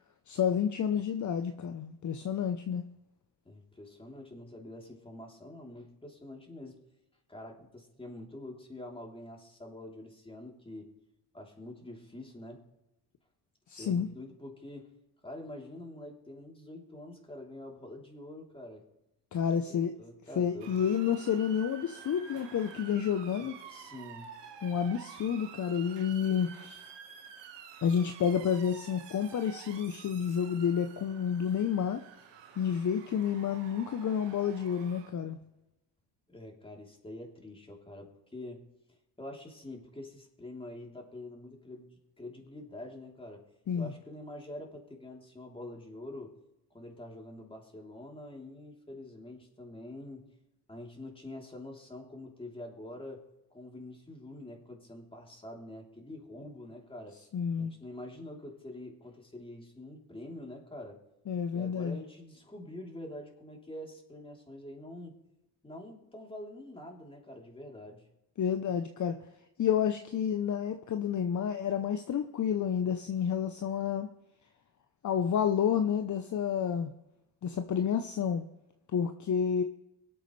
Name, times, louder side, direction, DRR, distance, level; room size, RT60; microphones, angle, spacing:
voice 1, 0.3-2.8 13.7-14.1 19.3-19.9 20.4-23.6 24.6-26.8 27.8-32.0 32.6-35.4 43.7-43.9 57.3-57.7 61.3-62.0 68.4-69.2 69.6-74.1 75.0-76.9 77.4-78.4 78.9-79.6, left 8 dB, 45° left, 7 dB, 0.9 m, -30 dB
voice 2, 3.5-6.8 7.3-10.9 11.3-12.6 13.7-14.9 15.2-18.9 19.7-20.8 23.7-24.3 36.3-38.6 39.2-43.5 43.8-46.4 46.7-50.3 50.7-57.2 57.6-61.0 61.5-65.2 65.6-68.1, left 1 dB, 15° left, 0 dB, 3.4 m, -46 dB
Motor vehicle (road) / Siren, 20.6-35.1, right 7 dB, 80° right, 1.7 m, -50 dB
23.5 x 8.6 x 3.3 m, 0.92 s
cardioid pair, 80°, 41 cm